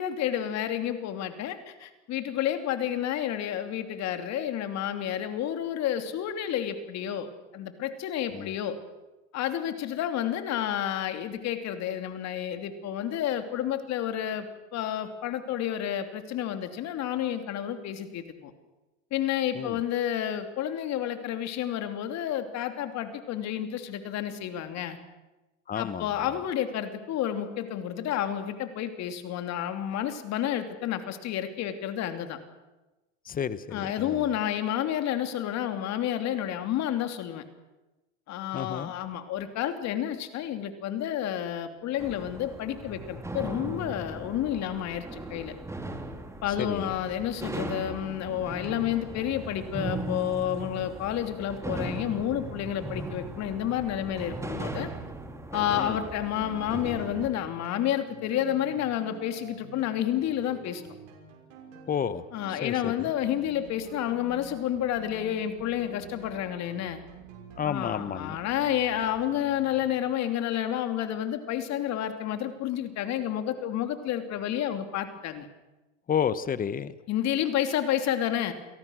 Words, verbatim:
தான் தேடுவேன். வேற எங்கேயும் போமாட்டேன். வீட்டுக்குள்ளேயே பார்த்தீங்கன்னா, என்னுடைய வீட்டுக்காரரு, என்னோட மாமியாரு ஒரு ஒரு சூழ்நிலை எப்படியோ, அந்த பிரச்சனை ம். எப்படியோ, அத வச்சுட்டு தான் வந்து நான் இது கேட்கறது. நம்ம நான் இது இப்போ வந்து குடும்பத்தில ஒரு ப பணத்தோடைய ஒரு பிரச்சனை வந்துச்சுன்னா, நானும் என் கணவரும் பேசி தீர்த்துக்குவோம். பின்ன இப்ப ம். வந்து குழந்தைங்க வளர்க்குற விஷயம் வரும்போது, தாத்தா, பாட்டி கொஞ்சம் இன்ட்ரெஸ்ட் எடுக்க தானே செய்வாங்க. ஆமா, அப்போ ஆமா. அவங்களுடைய கருத்துக்கு ஒரு முக்கியத்துவம் குடுத்துட்டு, அவங்க கிட்ட போய் பேசுவோம். அந்த மனசு மன அழுத்தத்த நான் ஃபர்ஸ்ட்டு இறக்கி வைக்கிறது அங்க தான். சரி, அ சரி. ஆ. அதுவும் நான் என் மாமியார்ல என்ன சொல்லுவேன்னா, அவங்க மாமியார்ல என்னுடைய அம்மான்னு தான் சொல்லுவேன். ஆ ஆஹா. ஆமா. ஒரு காலத்துல என்ன ஆச்சுன்னா, எங்களுக்கு வந்து புள்ளைங்கள வந்து படிக்க வைக்கிறதுக்கு ரொம்ப ஒண்ணும் இல்லாம ஆயிருச்சு கையில. இப்ப சரி. அதுவும் அது என்ன சொல்றது, ம் ஓ எல்லாமே வந்து பெரிய படிப்பு. அப்போ அவங்கள காலேஜுக்குலாம் போறாய்ங்க. மூணு புள்ளைங்கள படிக்க வைக்கணும். இந்த மாரி நிலைமையில இருக்கும்போது, ஆ ம். அவர்ட்ட மா மாமியார் வந்து நான் மாமியாருக்கு தெரியாத மாரி நாங்க அங்க பேசிக்கிட்டு இருக்கோம். நாங்க ஹிந்தியில தான் பேசுறோம். ஓ! ஆ சரி, ஏன்னா சரி. வந்து ஹிந்தியில பேசினா அவங்க மனசு புண்படாது இல்லையா? ஐயோ! என் புள்ளைங்க கஷ்டப்படுறாங்களேன்னு. ஆ ஆமா, ஆமாமா. ஆனா எ அவங்க நல்ல நேரமா, எங்க நல்ல நேரமா அவங்க அத வந்து பைசாங்கிற வார்த்தைய மாத்திரம் புரிஞ்சுக்கிட்டாங்க. எங்க முகத்து முகத்துல இருக்கிற வலிய அவங்க பார்த்துட்டாங்க. ஓ! சரி. ஹிந்தியிலயும் பைசா, பைசா தானே.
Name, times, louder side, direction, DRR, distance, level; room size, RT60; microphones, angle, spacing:
voice 1, 0.0-8.8 9.3-18.5 19.1-25.0 25.7-32.4 33.7-37.4 38.3-45.5 46.4-54.9 55.5-60.8 62.3-67.0 67.6-75.5 77.1-78.5, left 10 dB, 45° left, 8 dB, 2.9 m, -30 dB
voice 2, 25.7-26.1 33.2-34.3 38.5-38.9 46.6-46.9 55.7-56.0 61.9-63.1 67.6-68.4 76.1-76.9, left 8 dB, 25° left, 16 dB, 1.2 m, -31 dB
sound 1, 42.0-57.3, right 2 dB, 5° right, 2.8 m, -38 dB
sound 2, 56.4-70.1, right 6 dB, 80° right, 6.1 m, -48 dB
28.0 x 18.0 x 6.4 m, 1.1 s
hypercardioid pair, 110°, 37 cm